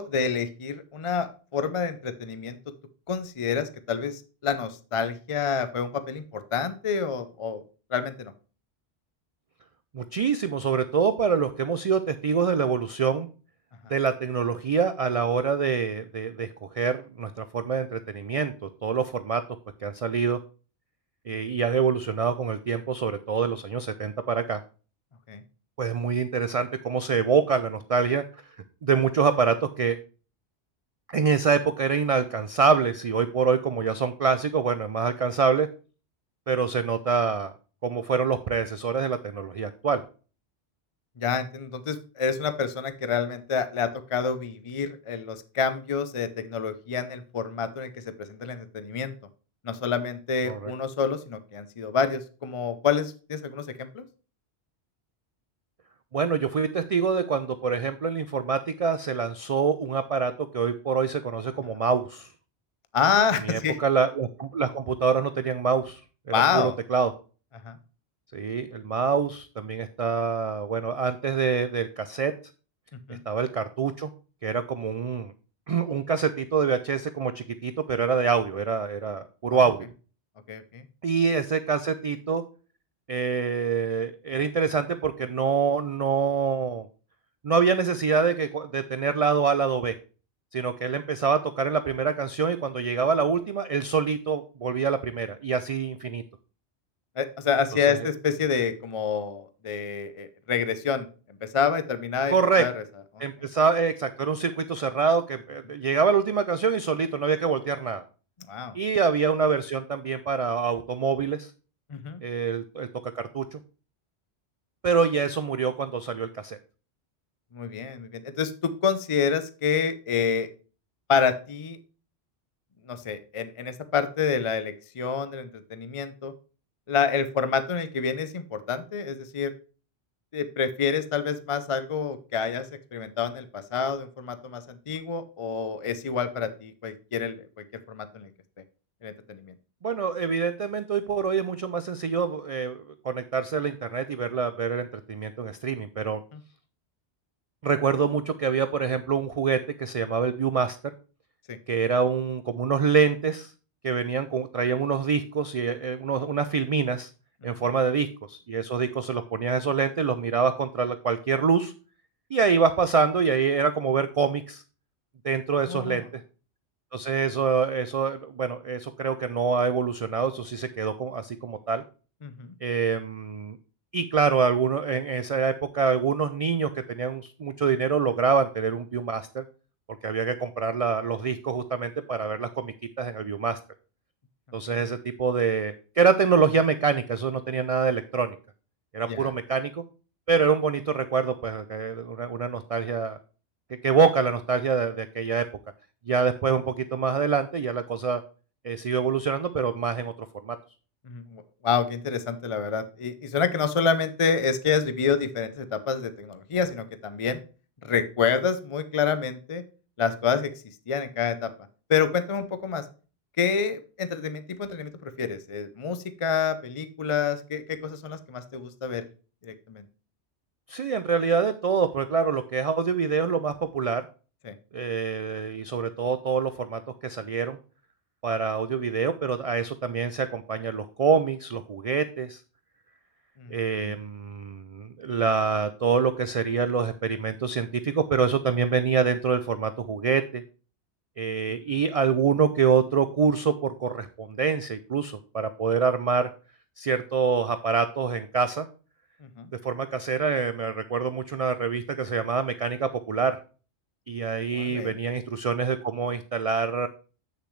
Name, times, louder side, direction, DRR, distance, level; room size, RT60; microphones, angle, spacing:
voice 1, 0.0-2.6 3.1-7.6 7.9-8.3 25.3-25.4 41.2-49.1 49.6-54.1 62.9-63.8 66.3-66.7 67.6-67.8 73.1-73.2 79.5-79.7 80.5-80.8 97.2-102.7 108.5-108.8 111.9-112.2 117.5-120.5 121.1-121.8 122.9-126.3 126.9-129.5 130.3-138.3 139.0-139.6 146.3-146.4 151.5-151.6 165.7-166.0 172.2-172.5 184.7-184.8 189.0-189.3 201.1-207.4 207.8-209.6 210.0-210.5 210.9-211.5 211.9-212.9 213.4-219.0 219.4-219.9 224.4-224.5 233.4-234.0 249.4-249.5 254.5-255.0, left 6 dB, 40° left, 12 dB, 0.5 m, -28 dB
voice 2, 9.9-13.3 13.9-19.4 19.8-20.4 21.3-24.6 25.8-28.2 28.8-30.0 31.1-35.7 36.5-37.5 37.8-40.0 50.5-50.7 56.1-62.3 63.4-66.0 66.5-67.1 68.3-72.3 73.3-74.1 74.4-75.3 75.7-79.9 81.0-82.4 83.1-86.9 87.4-89.9 90.5-96.2 97.8-98.1 102.3-102.7 103.2-108.0 108.7-111.5 112.2-113.6 114.8-116.6 139.8-146.2 147.6-150.9 151.7-153.5 153.8-157.1 157.4-161.7 162.3-164.6 165.2-166.2 166.9-171.8 172.6-173.6 173.9-179.4 179.9-183.6 184.5-188.4 188.9-189.8 190.3-193.2 193.8-195.4 196.1-198.2 198.6-200.1 200.4-200.6 220.7-224.1 224.7-227.6 228.2-232.4 233.5-240.4 241.2-246.3 246.8-248.7 249.6-253.4 254.1-256.9, right 6 dB, 65° right, 11 dB, 0.3 m, -25 dB
8.1 x 6.7 x 3.1 m, 0.36 s
omnidirectional pair, 1.1 m